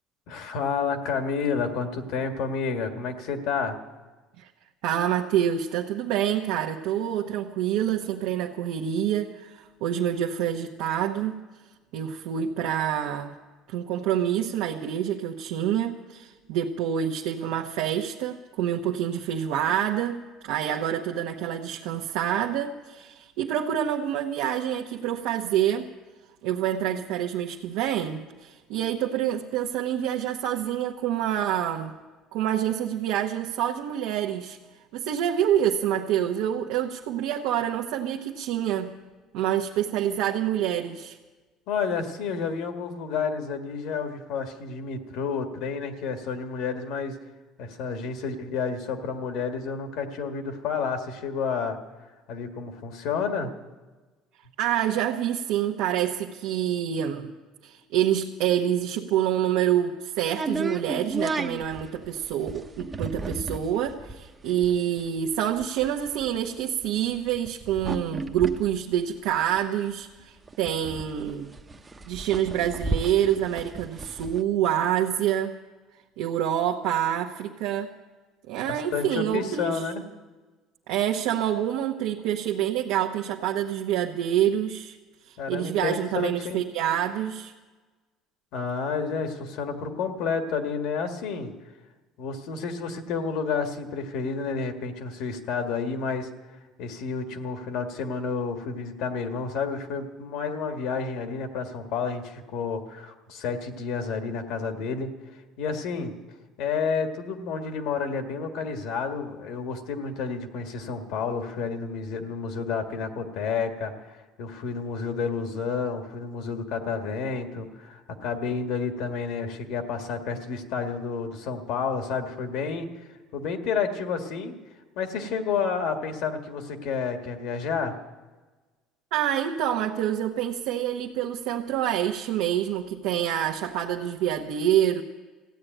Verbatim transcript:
Fala Camila, quanto tempo, amiga? Como é que você tá? Fala, Matheus. Tá tudo bem, cara? Tô tranquila, sempre aí na correria. Hoje meu dia foi agitado. Eu fui para um compromisso na igreja que eu tinha. Depois teve uma festa, comi um pouquinho de feijoada. Aí agora eu tô dando aquela descansada e procurando alguma viagem aqui para eu fazer. Eu vou entrar de férias mês que vem. E aí tô pre- pensando em viajar sozinha com uma com uma agência de viagem só de mulheres. Você já viu isso, Matheus? Eu, eu descobri agora, não sabia que tinha uma especializada em mulheres. Olha, assim, eu já vi em alguns lugares ali, já ouvi falar, acho que de metrô, trem, né, que é só de mulheres, mas essa agência de viagem só para mulheres eu nunca tinha ouvido falar. Você chegou a, a ver como funciona? Ah, já vi sim. Parece que eles, eles estipulam um número Tá certo de dando mulheres, né? Também não é mole. muita pessoa, muita pessoa. E são destinos assim inesquecíveis, com grupos dedicados. Tem destinos brasileiros, América do Sul, Ásia, Europa, África. Ah, Bastante enfim, opção, outros. né? É, chama o Woman Trip, eu achei bem legal. Tem Chapada dos Veadeiros. Eles Caramba, viajam também nos interessante, hein? feriados. Ah, é, isso funciona por completo ali, né? Assim, você, não sei se você tem algum lugar assim preferido, né? De repente no seu estado aí, mas esse último final de semana eu fui visitar meu irmão, sabe? Foi mais uma viagem ali, né, para São Paulo. A gente ficou uns sete dias ali na casa dele. E assim, é tudo onde ele mora ali é bem localizado. Eu gostei muito ali de conhecer São Paulo. Eu fui ali no museu, no Museu da Pinacoteca, eu fui no Museu da Ilusão, fui no Museu do Catavento. Acabei indo ali também, né? Eu cheguei a passar perto do estádio do, do São Paulo, sabe? Foi bem, foi bem interativo assim. Mas você chegou a, a pensar no que você quer, quer viajar? Ah, então, Matheus, eu pensei ali pelo Centro-Oeste mesmo, que tem a Chapada dos Veadeiros.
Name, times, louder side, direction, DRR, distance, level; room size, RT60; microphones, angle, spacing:
voice 1, 0.3-3.8 41.7-47.2 47.6-51.8 52.1-53.5 78.6-80.0 85.4-86.6 88.5-91.5 92.2-106.1 106.6-124.6 125.0-128.0, left 5 dB, 70° left, 6 dB, 1.7 m, -30 dB
voice 2, 4.8-11.4 11.9-13.3 13.7-25.9 26.4-31.9 32.3-34.6 34.9-39.0 39.3-41.2 54.6-57.3 57.6-71.5 72.1-75.5 76.2-77.9 78.5-79.7 80.9-85.0 85.3-87.5 129.1-135.0, right 10 dB, 80° right, 1 dB, 1.0 m, -27 dB
sound 1, 60.4-69.9 70.2-70.3 70.5-74.4, right 3 dB, 20° right, 0.8 m, -34 dB
15.5 x 9.9 x 9.2 m, 1.3 s
cardioid pair, 140°, 0 cm